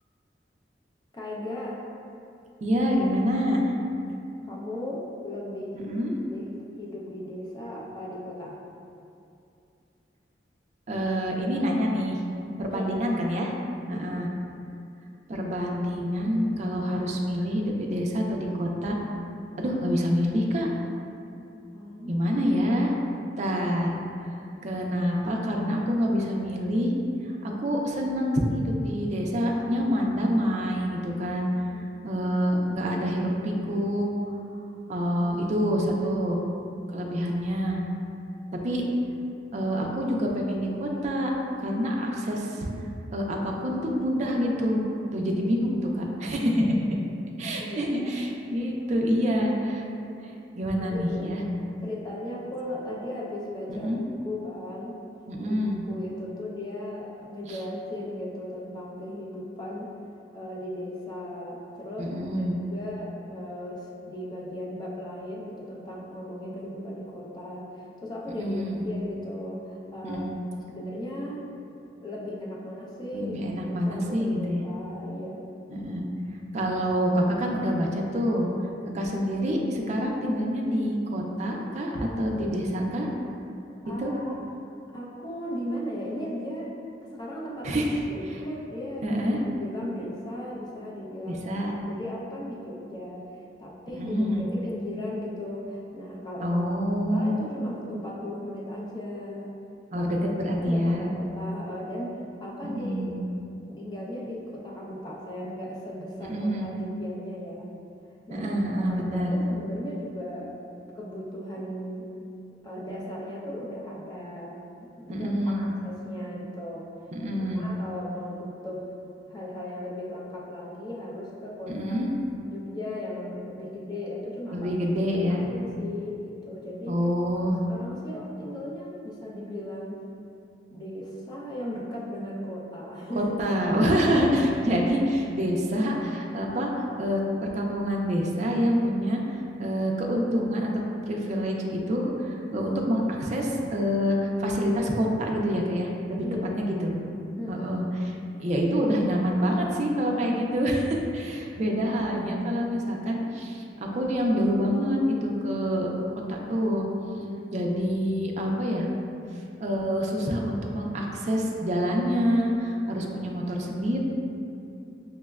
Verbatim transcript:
Kak Ega, Iya, gimana? kamu lebih Mm-mm. milih hidup di desa apa di kota? Eh, ini nanya nih, Iya. perbandingan kan ya? Heeh. Mm-mm. Perbandingan kalau harus milih hidup di desa atau di kota, aduh nggak bisa milih Kak. Gimana Hmm. ya? Tar, kenapa? Karena aku nggak bisa milih. Aku seneng sih hidup di desa, nyaman, damai gitu kan. Eh, Nggak ada hiruk pikuk. Eh, itu satu kelebihannya. Tapi eh, aku juga pengen di kota karena akses eh, apapun tuh mudah gitu. Tuh jadi bingung tuh Kak. Gitu, iya. Gimana nih ya? Ini ceritanya aku tadi habis baca Mm-mm, buku kan. Di mm-mm, buku itu tuh dia ngejelasin gitu tentang kehidupan eh, di desa. Terus ada mm-mm, juga eh, di bagian bab lain itu tentang ngomongin kehidupan di kota. Terus aku jadi mm-mm, mikir gitu, em, mm-mm. sebenarnya lebih enak mana sih Lebih hidup di enak desa mana atau sih di gitu ya? kota? Iya. Heeh. Kalau kakak kan udah baca tuh, kakak sendiri sekarang tinggalnya di kota kah atau di desa kah? Gitu? Ah, aku di mana ya? Ini dia sekarang tempat tinggalku itu dia bisa Heeh, dibilang desa, bisa dibilang kota. desa. Jadi aku kan di Jogja, tapi di Jogja Mm-mm. itu pinggiran gitu. Nah, kalau mau ke kota itu Oh, cuma butuh empat puluh menit aja. oh deket berarti Iya, ya. sampai kota. Eh, dan aku kan di Mm-mm. tinggalnya di kota kabupaten, nggak sebesar kota Mm-mm. Jogjanya ya. Nah, Heeh, heeh, eh, benar. terus sebenarnya juga kebutuhan eh, dasarnya tuh udah ada, gampang Mm-mm. aksesnya gitu. Cuma Mm-mm. kalau mau butuh hal-hal yang lebih lengkap lagi harus ke kota Mm-mm. Jogja yang lebih gede, itu cuma Lebih empat puluh gede menit ya. lagi sih gitu. Jadi Oh, sekarang sih aku tinggalnya bisa dibilang desa yang dekat dengan kota. kota. Jadi desa apa eh, perkampungan desa yang punya eh, keuntungan atau privilege itu eh, untuk mengakses eh, fasilitas kota gitu ya kayak lebih Iya. tepatnya gitu. Heeh. Mm-mm. Ya itu udah nyaman banget sih kalau kayak gitu. Beda halnya kalau misalkan aku tuh yang jauh banget gitu ke kota tuh. Jadi apa ya? eh, susah untuk mengakses jalannya, harus punya motor sendiri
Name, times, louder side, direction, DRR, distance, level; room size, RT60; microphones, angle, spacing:
voice 1, 1.1-1.8 4.4-5.8 6.3-6.5 6.8-8.6 12.7-12.9 13.9-14.3 21.7-22.2 31.7-31.9 47.6-48.1 50.8-51.3 51.8-55.0 55.4-59.9 60.3-62.1 62.6-70.3 70.7-71.4 72.0-73.3 73.7-75.5 78.8-79.2 83.8-84.5 84.9-86.7 87.1-93.2 93.6-96.6 97.1-99.5 99.9-100.2 100.6-103.1 103.7-107.7 108.3-108.5 108.9-110.5 110.9-112.1 112.6-116.9 117.5-118.9 119.3-122.1 122.5-124.7 125.1-127.0 127.4-130.0 130.7-133.3 146.2-146.6 147.4-147.7 157.2-157.6, left 1 dB, 25° left, -5 dB, 0.5 m, -37 dB
voice 2, 2.6-3.6 5.7-6.1 10.9-12.2 12.6-13.5 13.9-14.3 15.3-19.0 19.6-20.7 22.1-22.9 23.4-24.0 24.6-26.9 27.4-31.5 32.0-34.1 34.9-36.4 36.9-37.8 38.6-38.8 39.5-41.3 41.6-42.7 43.1-44.8 45.1-46.7 47.4-49.8 50.2-51.4 53.7-54.0 55.3-55.8 57.5-57.6 62.0-62.6 68.4-68.8 70.0-70.4 73.1-74.6 75.7-76.1 76.5-78.5 78.9-83.1 84.0-84.1 87.6-88.0 89.0-89.4 91.5-91.7 94.0-94.5 96.4-97.4 99.9-101.1 102.6-103.2 106.2-106.7 108.3-109.4 115.1-115.7 117.1-117.7 121.7-122.1 124.5-125.5 126.9-127.6 133.1-146.2 146.6-147.0 147.5-147.8 148.4-153.6 153.9-156.9 157.5-158.9 159.6-164.0, equal, 40° right, -1 dB, 0.4 m, -26 dB
5.7 x 2.1 x 2.3 m, 2.6 s
head